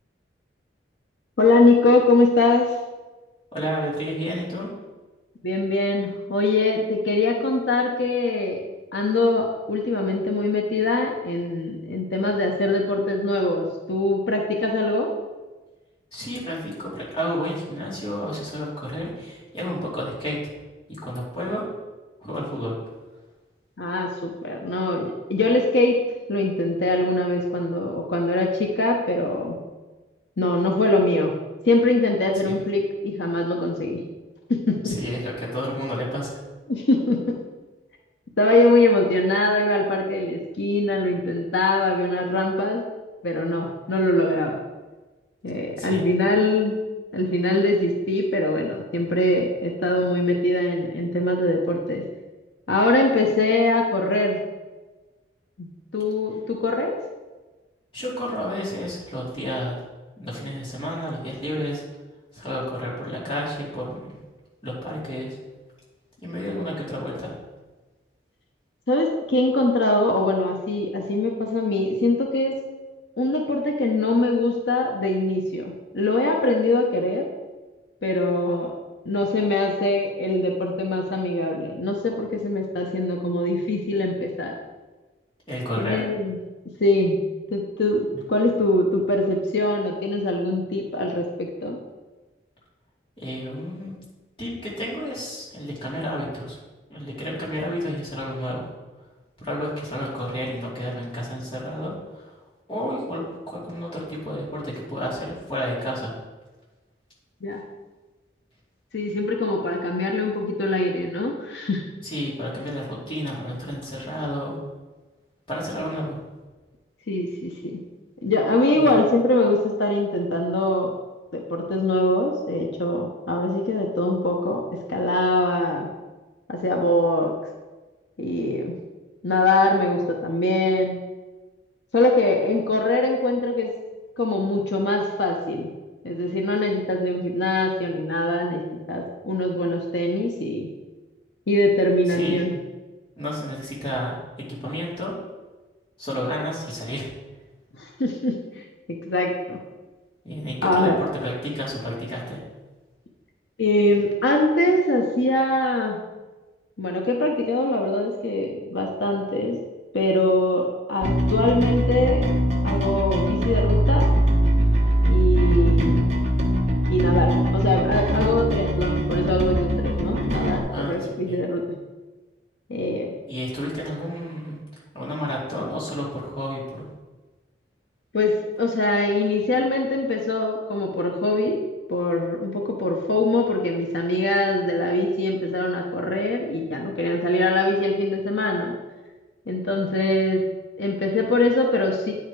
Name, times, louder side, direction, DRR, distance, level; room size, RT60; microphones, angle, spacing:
voice 1, 1.4-2.8 5.4-8.6 8.9-15.1 23.8-26.0 26.3-29.6 30.4-31.3 31.6-34.0 34.5-34.9 36.7-37.3 38.4-42.8 43.2-44.6 45.4-46.8 47.1-52.0 52.7-54.4 55.6-56.9 66.5-66.6 68.9-72.6 73.2-77.3 78.0-78.7 79.0-84.5 85.8-86.4 86.8-87.2 87.5-91.8 107.4-107.6 108.9-111.9 117.1-117.8 118.2-120.9 121.3-124.6 124.9-125.9 126.5-127.3 128.2-128.7 129.2-131.0 131.9-133.7 134.2-135.7 136.0-138.6 138.9-140.7 141.5-142.5 147.8-148.6 148.9-149.6 150.6-151.0 153.6-156.0 156.8-159.6 159.9-162.2 162.6-164.1 165.1-166.1 166.9-171.6 172.7-173.2 178.1-181.6 181.9-188.7 189.5-190.4 190.8-192.1, left 2 dB, 75° left, 1 dB, 0.8 m, -22 dB
voice 2, 3.5-4.7 16.1-20.4 21.0-21.6 22.2-22.7 32.4-32.5 34.8-36.4 45.8-46.0 57.9-59.8 60.2-61.8 62.3-64.1 64.6-65.4 66.2-67.3 85.5-86.0 88.1-88.2 93.2-93.9 94.4-96.6 96.9-98.7 99.4-102.3 102.7-106.1 112.0-114.6 115.5-116.2 118.8-119.0 142.2-142.4 143.2-145.1 146.0-147.1 150.2-152.4 170.7-171.4 173.3-174.6 174.9-176.9, equal, 30° left, -6 dB, 2.5 m, -31 dB
Bass guitar, 161.0-170.6, equal, 40° right, 1.1 m, -21 dB
9.0 x 4.8 x 4.7 m, 1.2 s
head